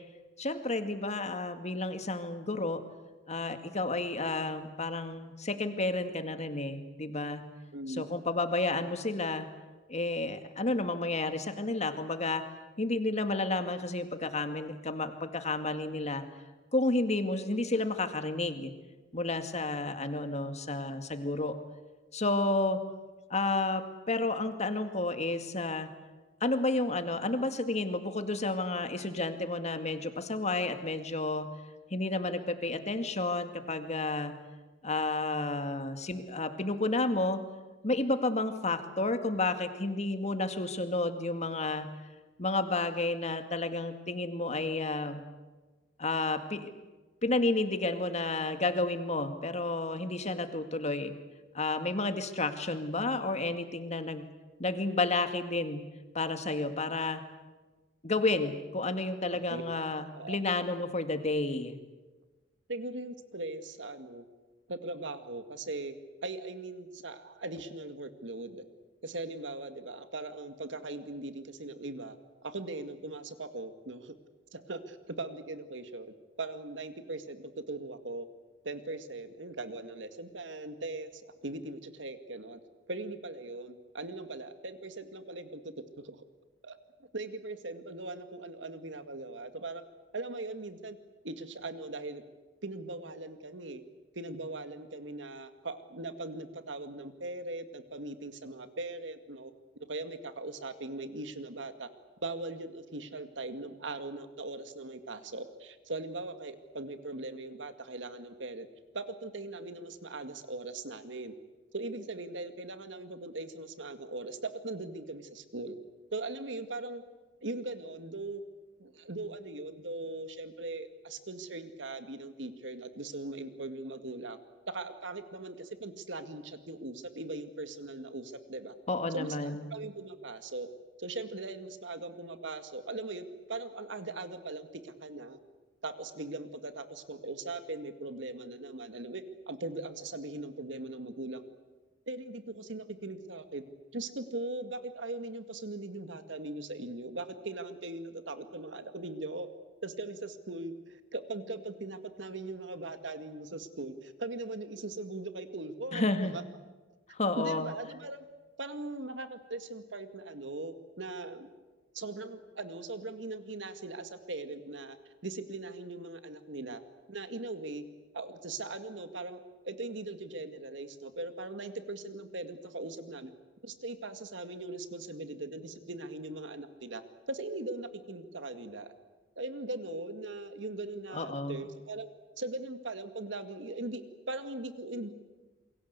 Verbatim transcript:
Siyempre 'di ba, ah, bilang isang guro, ah, ikaw ay, ah, parang second parent ka na rin, eh, 'di ba? So, kung pababayaan mo sila, eh, ano namang mangyayari sa kanila? Kumbaga hindi nila malalaman kasi yung pagkakamali kama pagkakamali nila kung hindi mo hindi sila makakarinig mula sa ano 'no, sa sa guro. So, ah, pero ang tanong ko is, ah, ano ba yung ano, ano ba sa tingin mo bukod dun sa mga estudyante mo na medyo pasaway at medyo hindi naman nagpe-pay attention kapag, ah, ah, sim ah, pinupuna mo, may iba pa bang factor kung bakit hindi mo nasusunod yung mga mga bagay na talagang tingin mo ay, ah, ah, pi pinaninindigan mo na gagawin mo pero hindi siya natutuloy? Ah, may mga distraction ba or anything na nag naging balakid din para sa'yo para gawin kung ano yung talagang, ah, plinano mo for the day? Siguro yung stress sa ano, sa trabaho kasi ay I mean sa additional workload. Kasi halimbawa 'di ba, parang ang pagkakaintindi din kasi ng iba, ako din nung pumasok ako 'no, sa sa public education, parang ninety percent magtuturo ako, ten percent yun gagawa ng lesson plan, test, activity magche-check gano'n. Pero hindi pala yun, ano lang pala, ten percent lang pala yung pagtuturo. ninety percent paggawa ng kung ano-ano pinapagawa. So parang alam mo yun minsan i-cha ano dahil pinagbawalan kami, pinagbawalan kami na ka na 'pag nagpatawag ng parent, nagpa-meeting sa mga parent 'no, o kaya may kakausaping may issue na bata, bawal yun official time nung araw na na oras na may pasok. So halimbawa kay 'pag may problema yung bata kailangan ng parent, papapuntahin namin na mas maaga sa oras namin. So ibig sabihin dahil kailangan namin papuntahin sa mas maagang oras, dapat nandun din kami sa school. So alam mo yun parang yung gano'n though though ano yun, though siyempre as concerned ka bilang teacher at gusto mong ma-inform yung magulang, tsaka pangit naman kasi 'pag laging chat yung usap, iba yung personal na usap, 'di ba? Oo So mas naman. maaga kaming pumapasok. So siyempre dahil mas maagang pumapasok, alam mo yun, parang ang aga-aga palang pika ka na, tapos biglang pagkatapos mong kausapin may problema na naman, alam mo yun, ang proble ang sasabihin ng problema ng magulang, "Sir, hindi po kasi nakikinig sa'kin." Diyos ko po, bakit ayaw ninyong pasunodin yung bata ninyo sa inyo? Bakit kailangan kayo natatakot sa mga anak ninyo? Tas kami sa school, kapag kapag tinakot namin yung mga bata ninyo sa school, kami naman yung isusumbong niyo kay Tulfo, ano ka ba? Hindi ba? Ano Oo. parang parang nakaka-stress yung part na ano, na sobrang ano, sobrang hinang-hina sila as a parent na disiplinahin yung mga anak nila na in a way, ah, sa ano 'no, parang ito hindi nagge-generalize 'no, pero parang ninety percent ng parent na kausap namin, gusto ipasa sa'min yung responsibilidad na disiplinahin yung mga anak nila kasi hindi daw nakikinig sa kanila. Ayun gano'n na yung gano'n na terms, Oo. parang sa gano'n pa lang 'pag laging hindi parang hindi ko hin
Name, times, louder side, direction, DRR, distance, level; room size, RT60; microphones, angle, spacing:
voice 1, 0.4-2.8 3.3-7.4 7.9-9.5 9.9-12.4 12.8-16.2 16.7-18.7 19.1-21.6 22.1-22.8 23.3-25.9 26.4-31.5 31.9-34.3 34.8-37.4 37.8-41.9 42.4-45.2 46.0-46.7 47.2-51.1 51.5-54.2 54.6-55.8 56.1-57.2 58.0-61.8 128.9-129.6 155.9-156.4 157.1-157.7 181.1-181.6, left 2 dB, 40° left, 9 dB, 2.1 m, -31 dB
voice 2, 7.7-8.1 59.3-59.6 60.2-60.4 62.7-64.2 64.7-68.6 69.0-72.2 72.4-74.1 74.5-78.3 78.6-82.6 82.9-86.2 86.6-86.8 87.1-89.8 90.1-91.0 91.2-92.2 92.6-93.8 94.1-99.5 99.9-101.9 102.2-108.7 108.9-111.3 111.7-115.8 116.1-117.0 117.4-118.4 118.8-124.4 124.7-128.7 129.1-130.7 131.0-135.4 135.8-141.4 142.1-143.6 143.9-149.5 149.8-156.1 156.3-156.4 157.4-158.2 158.6-161.5 161.9-165.0 165.2-166.8 167.1-167.8 168.1-169.4 169.6-173.3 173.6-178.9 179.4-182.1 182.4-185.1, right 2 dB, 85° right, 10 dB, 2.1 m, -40 dB
28.0 x 22.5 x 8.2 m, 1.2 s
head